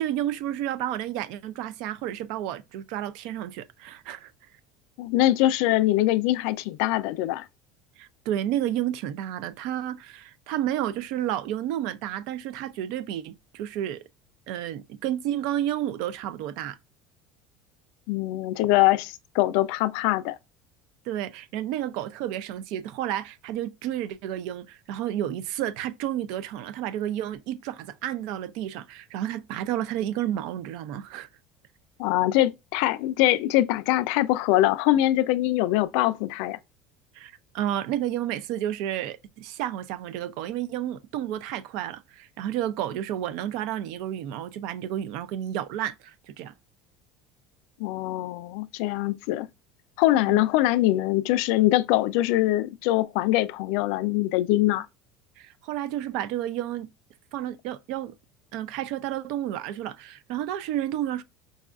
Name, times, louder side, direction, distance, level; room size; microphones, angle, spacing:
voice 1, 0.0-4.3 8.0-14.0 14.5-16.8 21.1-31.3 37.1-46.5 50.3-50.4 55.4-56.9 57.3-58.1 58.5-61.2, right 12 dB, 70° right, 0.4 m, -31 dB
voice 2, 5.0-7.5 18.1-20.4 32.0-36.6 47.8-49.5 50.0-54.9, left 15 dB, 75° left, 0.3 m, -23 dB
5.2 x 2.4 x 2.3 m
cardioid pair, 140°, 0 cm